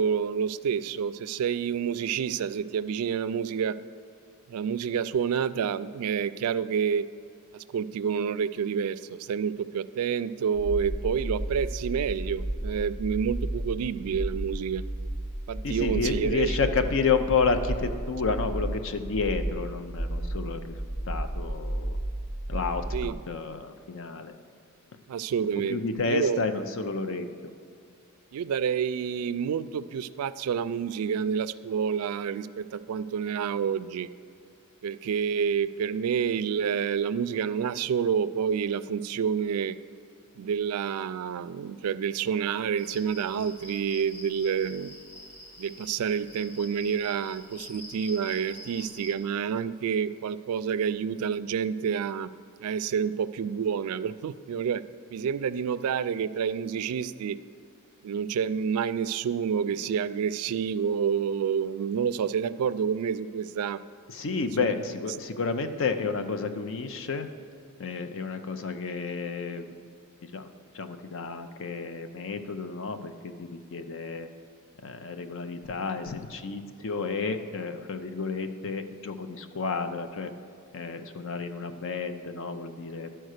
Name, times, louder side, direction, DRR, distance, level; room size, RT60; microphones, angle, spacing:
voice 1, 0.0-3.8 4.5-7.1 7.5-14.8 15.5-16.6 22.9-23.2 25.1-26.5 28.3-34.1 34.8-39.8 40.4-44.9 45.6-52.3 52.6-54.8 55.1-57.4 58.0-63.8 64.5-64.7, right 7 dB, 80° right, 15 dB, 0.3 m, -28 dB
sound 1, 10.5-23.1, right 1 dB, 20° left, 1.2 m, -33 dB
voice 2, 15.6-20.7 21.1-22.0 22.5-24.3 25.7-27.3 64.1-67.3 67.8-69.7 70.2-70.5 70.7-74.3 74.8-80.3 80.7-83.1, left 4 dB, 60° left, 8 dB, 0.6 m, -31 dB
sound 2, 42.8-49.2, left 1 dB, 85° left, 1.4 m, -46 dB
11.5 x 4.6 x 6.5 m, 2.4 s
head